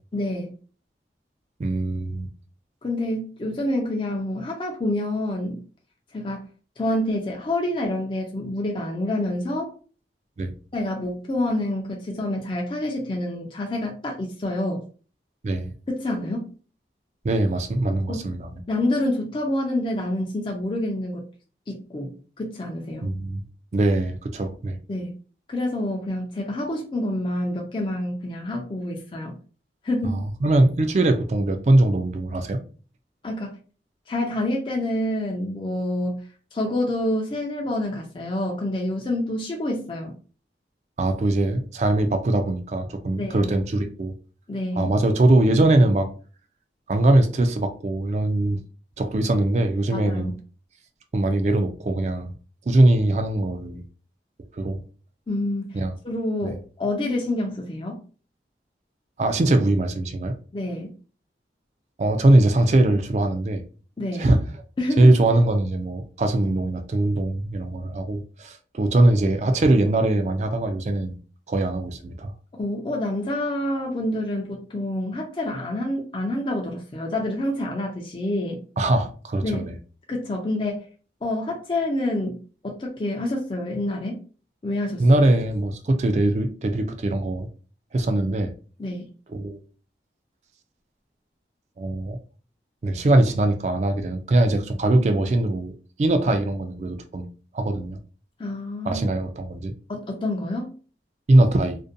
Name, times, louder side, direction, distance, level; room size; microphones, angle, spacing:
voice 1, 0.1-0.5 2.8-5.6 6.1-6.4 6.8-9.7 10.7-14.8 15.9-16.5 18.1-18.2 18.7-21.2 21.7-23.1 24.9-25.1 25.5-29.3 29.8-30.2 33.2-33.6 34.1-36.2 36.5-40.1 43.2-43.5 44.5-44.9 49.9-50.3 55.3-55.8 56.0-58.0 60.5-60.9 64.0-64.3 64.8-65.1 72.6-78.6 79.4-79.7 80.1-80.9 81.2-84.2 84.6-85.0 88.8-89.1 98.4-99.1 99.9-100.7, left 1 dB, 30° left, 0.4 m, -27 dB
voice 2, 1.6-2.3 10.4-10.5 15.4-15.7 17.2-18.6 23.0-23.4 23.7-24.8 30.0-32.6 41.0-44.1 44.8-46.1 46.9-48.6 49.0-50.3 51.1-52.3 52.7-53.8 54.6-54.8 55.7-56.0 56.4-56.5 59.2-60.4 62.0-63.6 64.1-64.4 65.0-71.2 71.5-72.3 78.8-79.7 85.0-87.5 87.9-88.5 89.3-89.6 91.8-92.2 92.8-95.7 96.0-97.3 97.5-98.0 98.8-99.7 101.3-101.8, right 1 dB, 40° right, 0.3 m, -21 dB
2.5 x 2.1 x 2.5 m
head